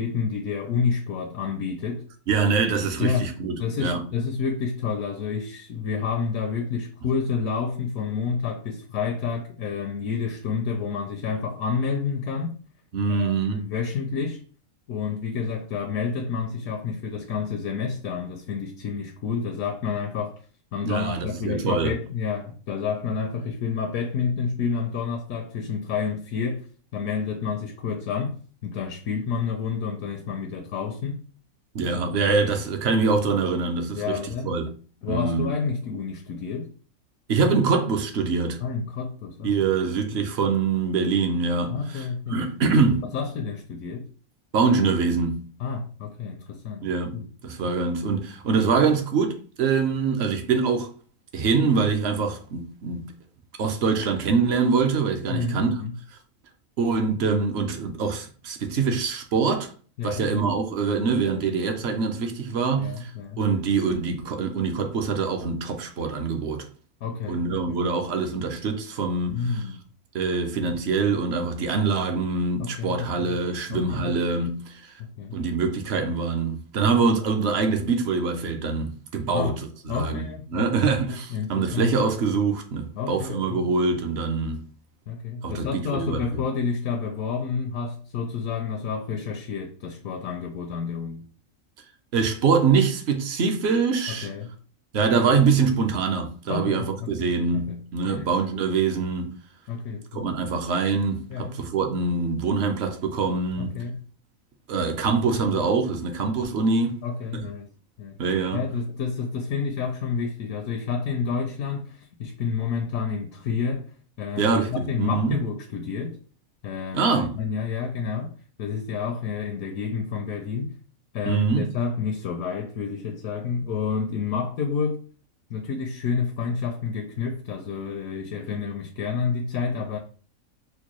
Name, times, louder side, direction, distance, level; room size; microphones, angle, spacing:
voice 1, 0.0-2.1 3.0-3.3 3.6-12.6 13.1-14.4 14.9-20.4 20.7-26.7 26.9-31.2 31.9-32.3 33.9-34.5 35.0-36.7 38.6-39.7 41.7-42.4 42.7-42.8 43.0-44.1 45.6-46.9 47.1-47.3 47.6-47.8 55.3-56.0 60.0-60.5 62.8-63.4 67.0-67.8 69.3-69.9 72.6-73.4 73.7-74.2 75.0-75.4 79.3-79.6 79.9-82.0 82.9-83.7 85.1-91.2 94.1-94.5 96.5-97.8 98.0-98.3 99.7-100.3 101.3-101.6 103.6-104.0 105.1-105.2 107.0-107.7 108.0-108.2 108.5-113.9 114.2-116.2 116.6-118.3 118.6-120.7 121.1-125.0 125.5-130.0, left 5 dB, 80° left, 1.0 m, -29 dB
voice 2, 2.3-4.0 12.9-13.6 20.8-21.9 31.7-34.7 35.1-35.6 37.3-38.6 39.4-43.0 44.5-45.4 46.8-50.9 51.3-53.1 53.6-55.7 56.8-59.7 60.0-63.1 63.4-66.7 67.3-69.6 70.1-74.9 75.3-79.5 79.9-84.6 85.4-86.2 92.1-94.3 94.9-99.3 100.1-103.7 104.7-107.0 107.3-107.5 108.2-108.6 114.4-115.4 116.9-117.4 121.3-121.7, right 4 dB, 60° right, 0.8 m, -24 dB
4.4 x 2.2 x 3.0 m
omnidirectional pair, 1.4 m